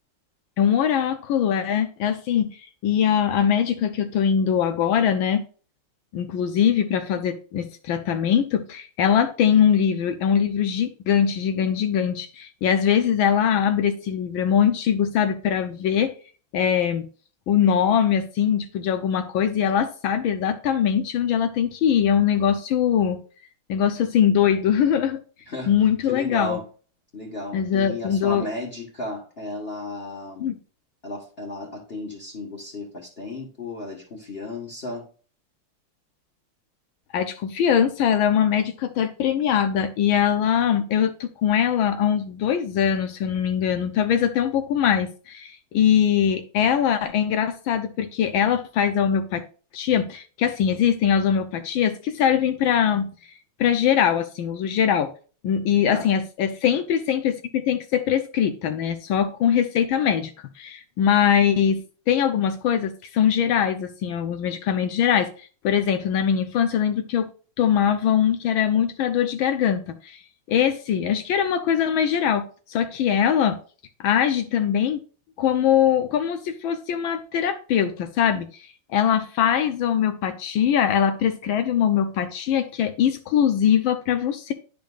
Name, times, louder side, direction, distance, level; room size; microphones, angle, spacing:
voice 1, 0.6-5.4 6.1-16.1 16.5-17.1 17.5-23.2 23.7-25.2 25.7-26.6 27.5-28.5 30.4-30.6 37.1-49.4 49.7-53.1 53.6-55.1 55.4-61.8 62.1-67.3 67.6-70.2 70.5-72.4 72.7-73.6 74.0-75.0 75.4-78.7 78.9-84.5, left 8 dB, 75° left, 1.4 m, -22 dB
voice 2, 26.1-26.6 27.1-30.5 31.0-35.1 55.9-56.1, left 2 dB, 30° left, 1.4 m, -34 dB
10.5 x 5.2 x 2.4 m
omnidirectional pair, 2.3 m